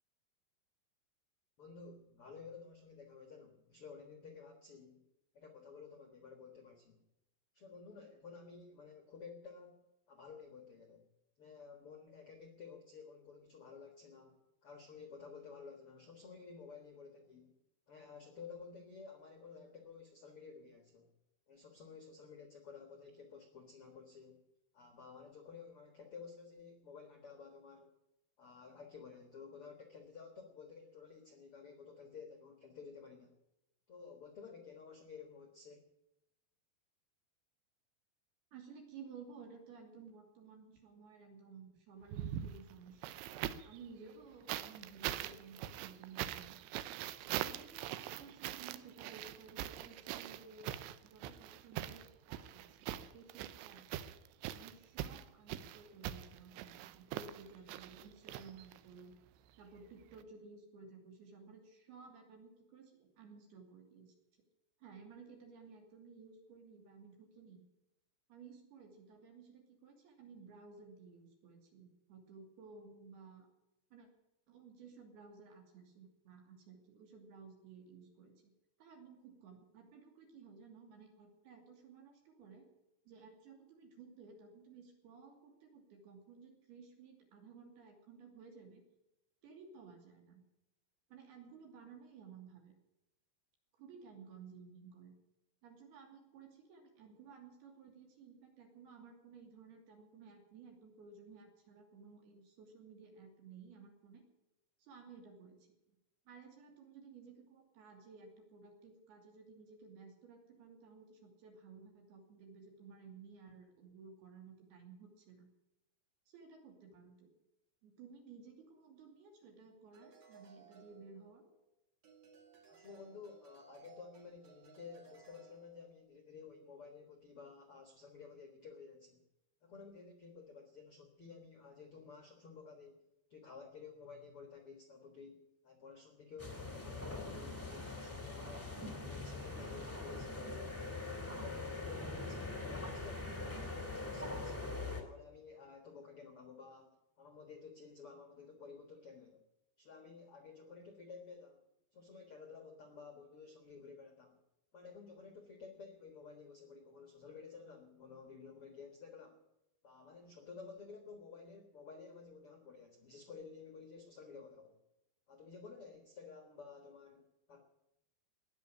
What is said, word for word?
বন্ধু, ভালোই হলো তোমার সঙ্গে দেখা হয় জানো। আসলে অনেকদিন থেকে ভাবছি একটা কথা বলে তোমাকে, এবার বলতে পারছি না। আসলে বন্ধু না, এখন আমি মানে খুব একটা ভালো নেই বলতে গেলে। মানে আহ, মন একাকিত্বে ভুগছে, এখন কোনো কিছু ভালো লাগছে না। কারোর সঙ্গে কথা বলতে ভালো লাগছে না, সবসময় ওই মোবাইল নিয়ে পড়ে থাকি। মানে আহ, সত্যি কথা বলতে গিয়ে আমার এখন লাইফটা পুরো ওই সোশ্যাল মিডিয়া ঢুকে আছে। মানে সবসময় সোশ্যাল মিডিয়া চেক করা, কোথায় কে পোস্ট করছে না করছে। আহ, বা মানে যখনই ওই মানে খেতে বসলে সেই মোবাইল ঘাঁটা, বা তোমার আহ আর কি বলে, তো কোথাও একটা খেলতে যাওয়ার তো বলতে গেলে টোটালি ইচ্ছা নেই। আগে কত খেলতে যেতাম, এখন খেলতেও যেতে পারি না। তো বলতে পারবে কেন আমার সঙ্গে এরকম হচ্ছে? আসলে কি বলবো, এটা তো একদম বর্তমান সময়ের একদম সবারই একই সমস্যা। আমি নিজেও অনেক ধীরে এরকম করছি দিন দিন। আসলে দেখা যাচ্ছে তুমি যেটা বললে সোশ্যাল মিডিয়ায় যত সবসময় অ্যাপ আছে, প্রচুর অ্যাপ। আমি সব আনইনস্টল করে রাখলাম ফোন থেকে। ফেসবুক অ্যাপ বলো, ইনস্টাগ্রাম অ্যাপ বলো, তারপর টিকটক যদি ইউজ করে থাকো সেসব, মানে সব অ্যাপ আমি কি করেছি, আনইনস্টল করে দিয়েছি। হ্যাঁ, এর মানে কি এটা যে আমি একদমই ইউজ করিনি বা আমি ঢুকিনি? আমি ইউজ করেছি, তবে আমি সেটা কি করেছি, আমি ব্রাউজার দিয়ে ইউজ করেছি। হয়তো ক্রোম বা মানে ও যেসব ব্রাউজার আছে আসে আ- আছে আর কি, ওইসব ব্রাউজ দিয়ে ইউজ করেছি। তাও একদম খুব কম। অ্যাপে ঢুকলে কি হয় জানো, মানে অ্যাপটা এত সময় নষ্ট করে যে অ্যাপ যখন তুমি ঢুকবে তখন তুমি স্ক্রল করতে করতে কখন যে ত্রিশ মিনিট, আধা ঘন্টা, এক ঘন্টা হয়ে যাবে টেরই পাওয়া যায় না। মানে অ্যাপগুলো বানানোই এমন ভাবে, খুবই টাইম কনজিউমিং করে। তার জন্য আমি করেছি কি, আমি অ্যাপগুলো আনইনস্টল করে দিয়েছি। ইনফ্যাক্ট এখনো আমার ফোনে এই ধরনের তেমন কোনো অ্যাপ নেই, একদম প্রয়োজনীয় অ্যাপ ছাড়া কোনো সোশ্যাল মিডিয়া অ্যাপ নেই আমার ফোনে। সো আমি এটা করেছি। আর এছাড়া তুমি যদি নিজেকে কোনো কাজে, একটা প্রোডাক্টিভ কাজে যদি নিজেকে ব্যস্ত রাখতে পারো তাহলে তো সবচেয়ে ভালো হয়। তখন দেখবে যে তোমার এমনি আর ওগুলো করার মতো টাইম হচ্ছে না। সো এটা করতে পারো তুমি। তুমি নিজে কি কোনো উদ্যোগ নিয়েছো এটা করার, মানে এটা দিয়ে বের হওয়ার? আসলে বন্ধু, আহ, আগে তো আমি মানে কি নিজেকে বুঝতে পারছিলাম না যে আমি ধীরে ধীরে ওই মোবাইলের প্রতি বা সোশ্যাল মিডিয়ার প্রতি এডিক্টেড হয়ে যাচ্ছি। এখন আমি ধীরে ধীরে ফিল করতে পারছি যেন সত্যি আমি, আহ, যেহেতু মা সবসময় বকা দেয়, তুই খাবার খেলেও মোবাইল নিয়ে পড়ে থাকিস, তারপর তুই আহ, পড়াশোনার দিকেও মানে মনোযোগ দিতে পারিস না, তুই পড়াশোনায় মনে হয় আহ, ইচ্ছা থেকে যায়। তো আমার মনে একটু বকা দিচ্ছে, তো ভাবছিলাম কি করা যায়, কোনো সমস্যা হচ্ছে। তাহলে আমি আহ, এত বকা কেন খাবো, বা আমার মধ্যে এত চেঞ্জ বা আমার মধ্যে এত পরিবর্তন কেন এলো? আসলে আমি আগে যখন একটু ফ্রি টাইম পেতাম সবসময় খেলাধুলা করতাম বা বন্ধুদের সঙ্গে ঘুরে বেড়াতাম। বাট এখন যখন একটু ফ্রি টাইম পাই ওই মোবাইল নিয়ে বসে পড়ি, কখনো সোশ্যাল মিডিয়া চালালাম, কখনো বিভিন্ন রকমের গেমস দেখলাম। বা মানে সত্যি কথা বলতে গেলে পুরো মোবাইলের মোবাইলে আমার জীবনটা এখন পড়ে আছে, বিশেষ করে যদি আমি বলি যে সোশ্যাল মিডিয়া কথা বলো। আর তুমি যে বলে না ইনস্টাগ্রাম বা তোমার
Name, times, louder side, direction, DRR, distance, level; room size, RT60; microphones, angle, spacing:
voice 1, 1.6-5.0 5.3-7.0 7.5-9.8 10.1-11.0 11.4-17.5 17.9-21.1 21.5-24.4 24.7-27.9 28.4-33.3 33.9-35.9 122.7-129.2 129.6-138.7 139.0-144.7 145.0-149.4 149.8-151.6 151.9-154.4 154.7-159.4 159.8-164.7 165.3-167.6, left 5 dB, 70° left, 5 dB, 1.3 m, -53 dB
voice 2, 38.5-43.2 43.6-46.6 47.3-50.7 51.0-53.9 54.5-59.1 59.6-64.1 64.8-67.6 68.3-73.5 73.9-74.1 74.5-78.5 78.8-82.7 83.1-88.8 89.4-90.4 91.1-92.7 93.8-95.1 95.6-104.3 104.8-106.0 106.3-115.5 116.3-117.3 117.8-121.4, right 5 dB, 65° right, 3 dB, 4.5 m, -56 dB
sound 1, 42.0-43.8 44.5-59.0 60.1-60.2, right 12 dB, 80° right, 2.7 m, -43 dB
sound 2, 119.9-121.6 122.0-126.0, right 6 dB, 45° right, 2.6 m, -61 dB
On a country road (from Piana degli Albanesi to Pioppo), 136.4-145.0, left 3 dB, 5° left, 1.0 m, -42 dB
19.0 x 7.1 x 10.0 m, 0.90 s
omnidirectional pair, 5.2 m